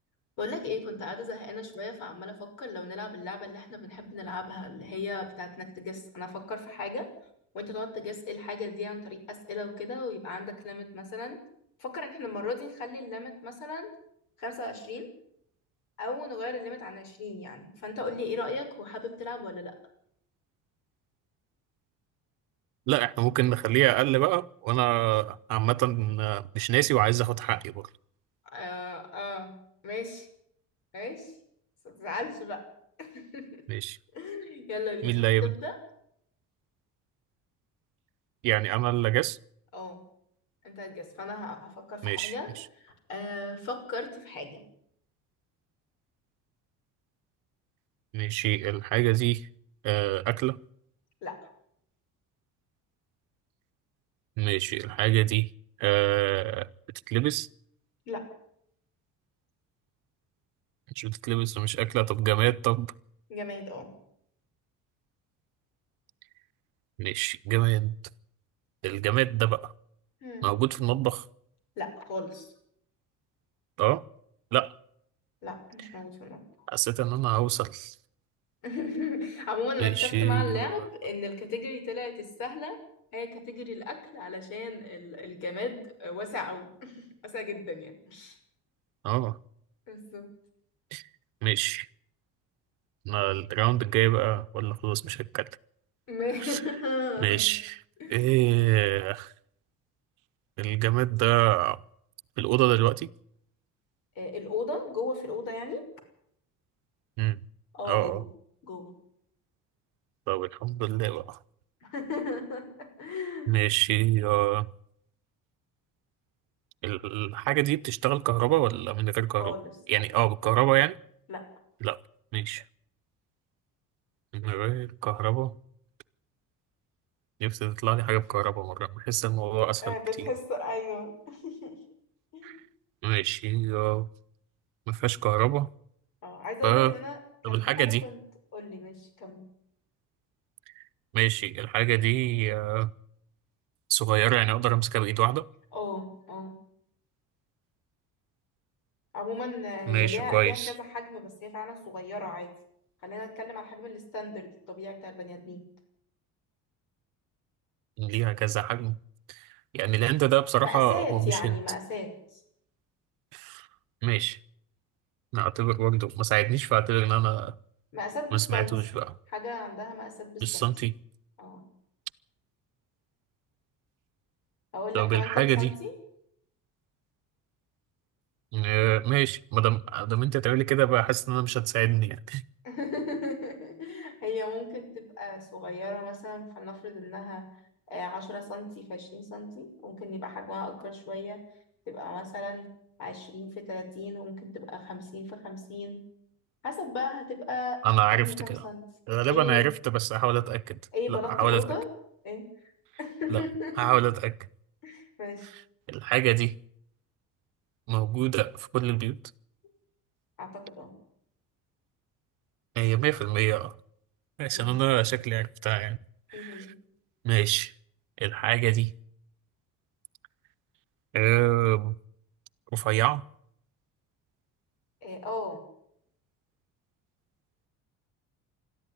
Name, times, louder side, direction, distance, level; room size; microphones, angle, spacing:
voice 1, 0.4-7.1 7.5-11.4 11.8-13.9 14.4-15.1 16.0-19.7 28.5-29.5 29.8-30.3 30.9-31.3 31.8-32.6 33.0-33.7 34.1-35.7 39.7-40.0 40.6-44.6 51.2-51.4 58.1-58.2 63.3-63.9 70.2-70.5 71.8-72.5 75.4-76.4 78.6-82.8 83.1-88.4 89.9-90.3 96.1-97.5 98.0-98.3 104.2-105.8 107.7-108.3 108.6-108.9 111.8-113.5 119.4-120.0 121.3-121.4 129.8-131.8 132.3-132.6 136.2-137.2 137.4-138.2 138.5-139.4 145.7-146.5 149.1-152.5 153.0-155.6 160.6-162.4 167.9-168.7 169.3-170.7 171.4-171.6 174.7-175.9 182.6-187.5 187.9-191.4 191.9-192.7 193.0-196.0 196.6-197.8 198.1-198.8 199.3-199.7 200.9-201.9 202.2-202.5 203.0-204.0 204.8-205.5 210.4-210.9 214.5-214.9 216.3-216.7 225.0-225.6, left 3 dB, 75° left, 6.1 m, -36 dB
voice 2, 22.9-27.9 33.7-34.0 35.0-35.5 38.4-39.4 42.0-42.7 48.1-49.5 49.8-50.6 54.4-55.5 55.8-56.7 57.1-57.5 61.0-62.9 67.0-68.0 68.8-69.7 70.4-71.2 73.8-74.0 74.5-74.7 76.7-77.9 79.8-80.7 89.0-89.4 90.9-91.0 91.4-91.9 93.1-95.5 96.4-96.6 97.2-97.7 98.1-99.3 100.6-101.8 102.4-103.1 107.2-107.4 107.9-108.2 110.3-111.4 113.5-114.7 116.8-119.6 119.9-121.0 121.8-122.0 122.3-122.6 124.3-125.5 127.4-129.9 132.4-132.6 133.0-134.1 134.9-135.7 136.6-136.9 137.4-138.0 140.8-140.9 141.1-142.9 143.9-145.4 149.9-150.7 158.0-159.0 159.3-159.5 159.7-161.5 163.3-163.7 164.0-164.4 165.3-167.6 168.3-169.1 170.4-170.9 174.9-175.7 178.5-182.4 197.8-198.6 199.1-200.8 201.1-201.7 203.3-203.4 203.8-204.3 205.9-206.5 207.9-209.2 212.8-213.7 214.4-216.0 216.3-216.7 217.2-217.7 218.2-218.9 221.1-222.0 222.7-223.2, right 19 dB, 80° right, 0.7 m, -26 dB
22.0 x 13.5 x 10.0 m
cardioid pair, 175°, 31 cm